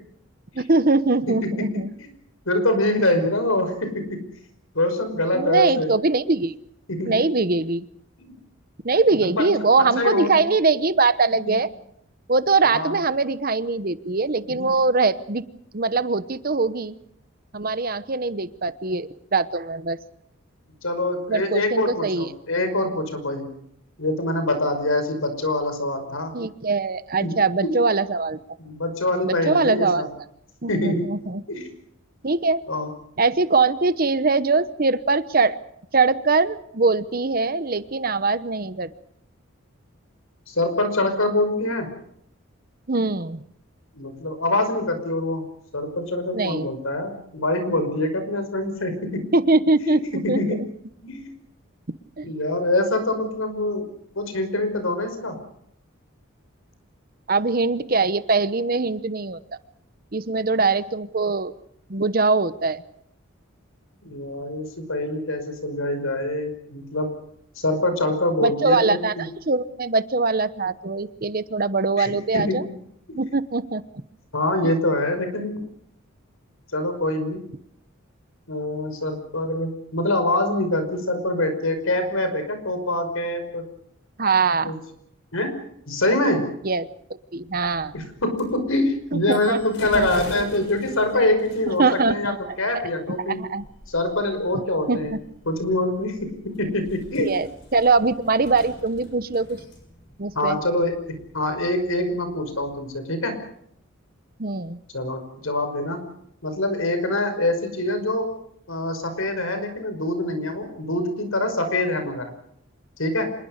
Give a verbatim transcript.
फिर तो भीग जाएगी ना वो। क्वेश्चन गलत है नहीं, वैसे। तो भी नहीं भीगेगी। नहीं भीगेगी। नहीं भीगेगी, अच्छा वो अच्छा, ये हमको दिखाई नहीं उड़- देगी, बात अलग है। वो तो रात में हाँ। हमें दिखाई नहीं देती है, लेकिन वो रह दिख, मतलब होती तो होगी। हमारी आंखें नहीं देख पाती है रातों में बस। चलो ए, बट एक क्वेश्चन और तो पूछो। सही है। एक और पूछो कोई। ये तो मैंने बता दिया, ऐसी बच्चों वाला सवाल था। ठीक है। अच्छा, बच्चों वाला सवाल था। बच्चों वाली बच्चों पहेली वाला थी सवाल था। सब। ठीक है। तो ऐसी कौन सी चीज है जो सिर पर चढ़ चढ़कर बोलती है लेकिन आवाज नहीं करती? सर पर चढ़कर बोलती है, हम्म। मतलब आवाज नहीं करती, और वो सर पर चढ़कर कौन नहीं। बोलता है? वाइफ बोलती है क्या अपने हस्बैंड से? यार ऐसा तो मतलब कुछ हिंट विंट दो ना इसका। अब हिंट क्या है, ये पहली में हिंट नहीं होता। इसमें तो डायरेक्ट तुमको बुझाओ होता है। यार इससे पहले कैसे समझाई जाए, मतलब सर पर चढ़कर बोलती बच्चों है वाला था ना, लेकिन। शुरू में बच्चों वाला था, तो इसके लिए थोड़ा बड़ों वालों पे आ जाओ। हाँ ये तो है, लेकिन चलो कोई नहीं। अ, सर पर मतलब आवाज नहीं करती, सर पर बैठती है, कैप वैप है क्या, टोपा कैप हाँ। कुछ है? सही में? यस, तो भी हाँ। ये मैंने तुक्का लगाया था तो, क्योंकि सर पर एक ही चीज हो सकती है, या तो कैप या टोपी। सर पर और क्या होते हैं? कुछ भी और भी। यस, चलो अभी तुम्हारी बारी, तुम भी पूछ लो कुछ मुझसे। हाँ चलो ए, हाँ एक एक मैं पूछता हूँ तुमसे, ठीक है? हम्म। चलो जवाब देना। मतलब एक ना ऐसी चीज है जो अ, सफेद है लेकिन दूध नहीं है, वो दूध की तरह सफेद है मगर, ठीक है?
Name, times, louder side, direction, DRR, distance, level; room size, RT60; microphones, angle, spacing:
voice 1, 0.5-1.9 3.0-3.2 5.3-6.6 7.1-7.8 8.8-11.7 12.3-15.4 15.7-16.9 17.5-20.0 21.3-22.3 26.3-28.4 29.2-30.1 30.6-31.4 32.2-32.6 33.2-35.6 35.9-38.9 42.9-43.4 46.3-46.7 49.3-50.4 52.2-52.3 57.3-59.4 60.1-61.5 61.9-62.8 68.4-72.6 73.2-73.8 84.2-84.7 86.6-86.9 87.3-87.9 89.1-89.6 89.9-90.1 91.7-92.4 93.4-93.6 94.9-95.2 97.2-99.6 100.2-100.6 104.4-104.8, right 3 dB, 45° right, 14 dB, 0.9 m, -22 dB
voice 2, 1.3-2.1 2.5-4.3 4.7-5.9 6.9-7.2 8.2-8.4 9.4-9.5 9.8-10.4 12.6-13.0 14.6-14.7 20.8-23.5 24.0-26.3 27.2-27.7 28.6-30.1 30.7-31.1 31.5-31.6 32.7-32.9 40.5-41.9 43.9-45.5 45.7-49.3 49.8-50.7 51.0-51.3 52.2-53.9 54.2-55.4 64.0-67.1 67.6-69.2 72.0-72.7 73.1-73.2 74.3-75.7 76.7-77.4 78.5-83.6 84.6-84.8 85.3-85.5 85.9-86.4 87.9-93.4 93.9-95.1 95.5-97.3 100.4-103.4 104.9-106.0 106.4-108.3 108.7-112.3 113.0-113.3, left 1 dB, 75° left, 8 dB, 5.5 m, -25 dB
sound 1, 87.5-102.9, left 1 dB, 55° left, 7.1 m, -45 dB
26.5 x 21.0 x 6.6 m, 0.73 s
head